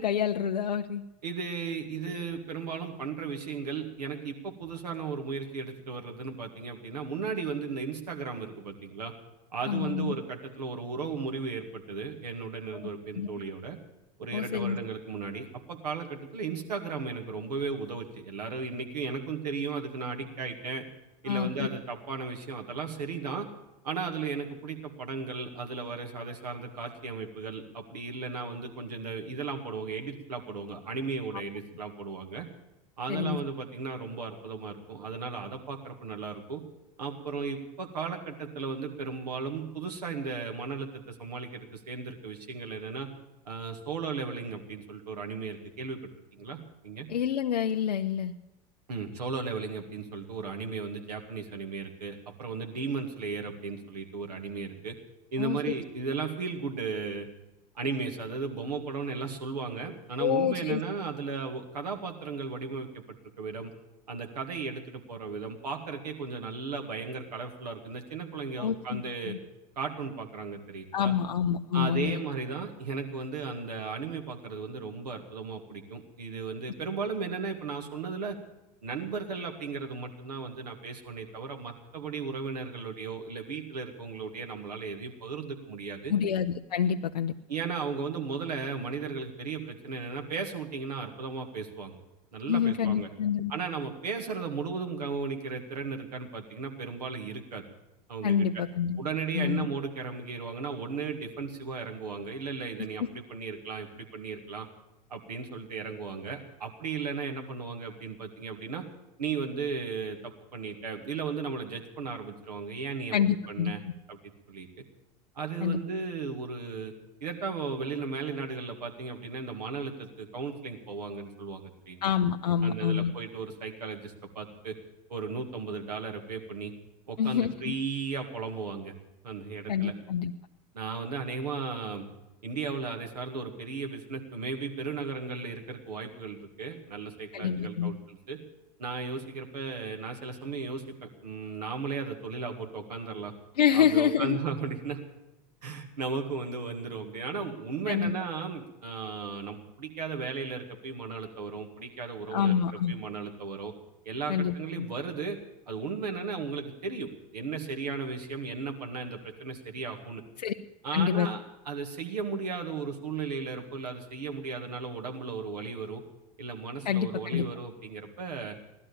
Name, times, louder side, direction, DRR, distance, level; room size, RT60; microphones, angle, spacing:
voice 1, 0.0-1.0 9.7-10.1 12.7-12.8 13.2-13.3 14.3-14.8 21.3-21.7 33.1-33.4 47.1-48.3 55.4-55.7 60.2-60.8 68.6-69.4 70.9-72.2 86.1-87.3 92.5-93.5 98.2-99.0 99.3-99.7 113.1-113.9 115.6-115.8 122.0-123.1 127.2-127.7 129.7-130.3 137.3-137.9 143.6-144.4 147.9-148.2 152.3-152.9 154.3-154.9 160.4-160.5 160.9-161.3 166.9-167.5, left 8 dB, 80° left, 5 dB, 0.6 m, -27 dB
voice 2, 1.2-9.1 9.5-13.8 14.2-20.8 21.2-23.5 23.8-32.5 33.0-36.6 37.0-43.1 43.5-46.0 46.3-46.6 46.8-47.1 48.9-55.0 55.3-57.3 57.8-63.0 63.4-63.7 64.1-69.4 69.8-71.2 71.7-78.4 78.8-86.1 87.5-92.0 92.3-93.1 93.5-97.6 98.1-98.6 99.0-104.7 105.1-108.8 109.2-113.8 114.1-114.2 114.5-114.7 115.4-116.9 117.2-122.0 122.6-124.8 125.1-126.7 127.1-128.9 129.2-129.9 130.7-132.1 132.4-138.4 138.8-143.3 143.7-145.0 145.6-152.5 152.9-153.7 154.1-155.4 155.7-160.2 160.8-166.0 166.4-168.6, right 5 dB, 80° right, 3 dB, 2.2 m, -36 dB
16.5 x 12.0 x 6.9 m, 0.98 s
figure-of-eight pair, 80°, 20 cm